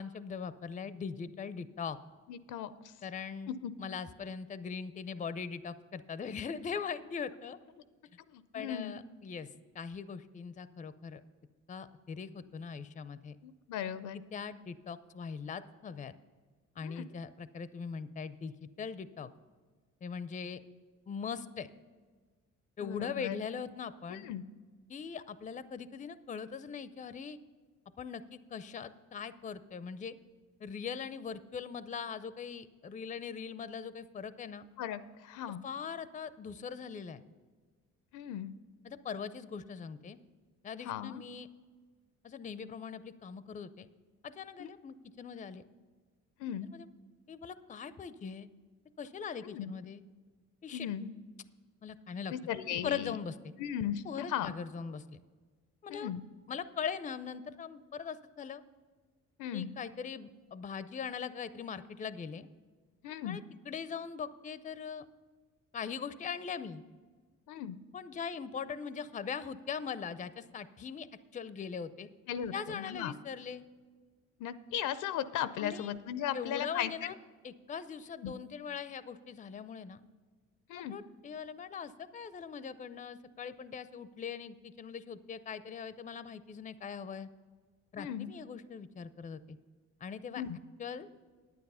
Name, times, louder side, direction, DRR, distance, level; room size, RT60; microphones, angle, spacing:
voice 1, 0.0-2.0 3.0-3.5 3.8-7.6 8.5-9.5 9.7-11.2 11.7-13.4 14.1-16.1 16.8-19.3 20.0-20.6 21.1-21.7 22.8-24.3 24.9-27.4 28.0-30.2 30.6-34.7 35.6-37.2 38.8-40.2 40.6-41.5 42.2-43.9 44.2-45.6 46.7-46.9 47.3-48.5 49.0-50.0 50.6-50.9 51.8-52.3 52.8-53.5 54.0-55.2 55.8-56.1 56.5-58.6 59.5-62.5 63.2-65.1 65.7-66.8 67.9-71.1 71.3-72.1 72.5-73.6 75.6-75.9 76.3-77.1 77.4-80.0 80.8-87.3 87.9-89.6 90.0-90.4 90.8-91.1, left 6 dB, 25° left, 14 dB, 0.5 m, -41 dB
voice 2, 2.3-2.9 3.5-3.7 8.3-9.0 13.4-14.2 16.8-17.1 22.8-23.4 24.1-24.4 34.8-35.6 38.1-38.5 40.8-41.2 44.6-44.7 46.4-46.7 49.4-49.7 50.7-51.1 52.3-53.2 53.6-54.5 55.9-56.2 59.4-59.7 63.0-63.4 67.5-67.8 72.3-73.1 74.4-77.1 78.2-78.3 80.7-80.9 88.0-88.3 90.3-90.6, left 10 dB, 80° left, 14 dB, 0.5 m, -37 dB
9.4 x 9.2 x 5.5 m, 1.5 s
cardioid pair, 90°, 30 cm